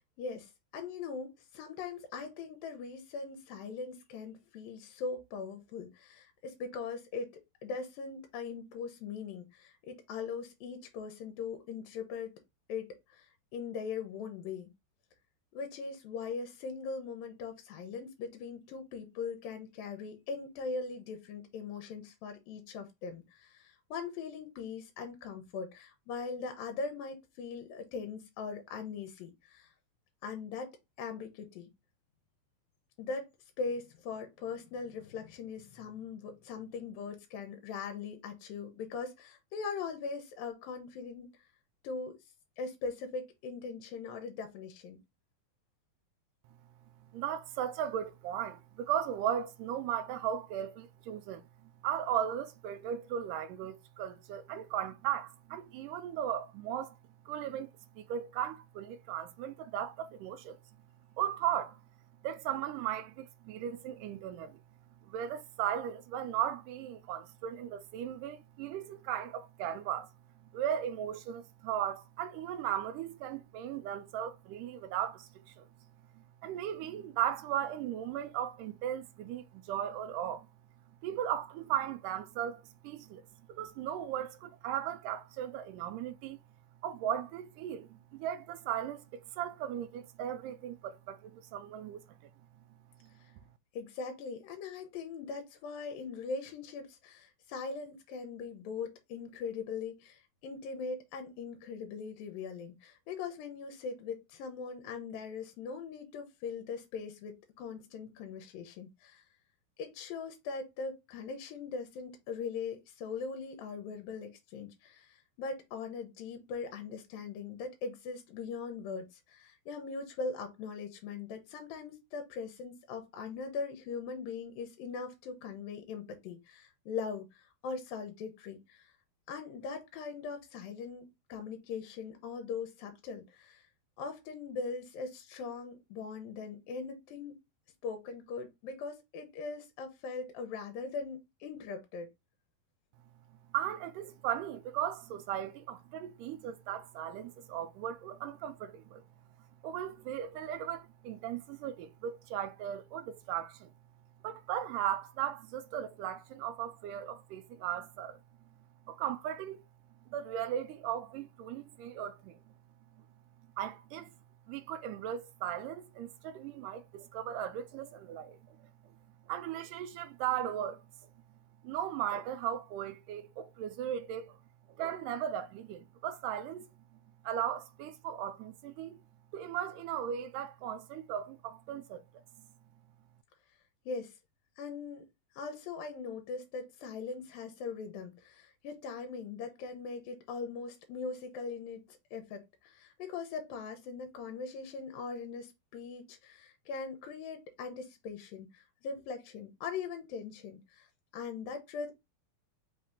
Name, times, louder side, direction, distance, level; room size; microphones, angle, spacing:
voice 1, 0.0-12.3 12.7-14.7 15.5-29.7 30.2-30.7 31.0-31.7 33.0-33.3 33.6-41.3 41.8-42.2 42.6-45.0 93.2-93.3 93.7-109.2 109.8-128.9 129.3-133.7 134.0-137.4 137.8-142.1 183.9-184.2 184.6-185.1 185.3-200.9 201.1-201.9, left 5 dB, 80° left, 2.5 m, -41 dB
voice 2, 47.1-57.0 57.3-60.6 61.2-61.8 62.2-64.6 65.0-70.1 70.5-75.7 76.2-80.5 81.0-86.4 86.8-92.0 93.0-93.1 143.5-149.0 149.6-153.7 154.2-158.2 158.9-159.6 160.1-162.4 163.6-164.1 164.5-168.7 169.3-170.9 171.6-174.4 174.8-177.0 177.2-179.0 179.3-182.0 182.4-182.5, right 10 dB, 80° right, 1.9 m, -37 dB
5.6 x 2.7 x 3.4 m
omnidirectional pair, 4.1 m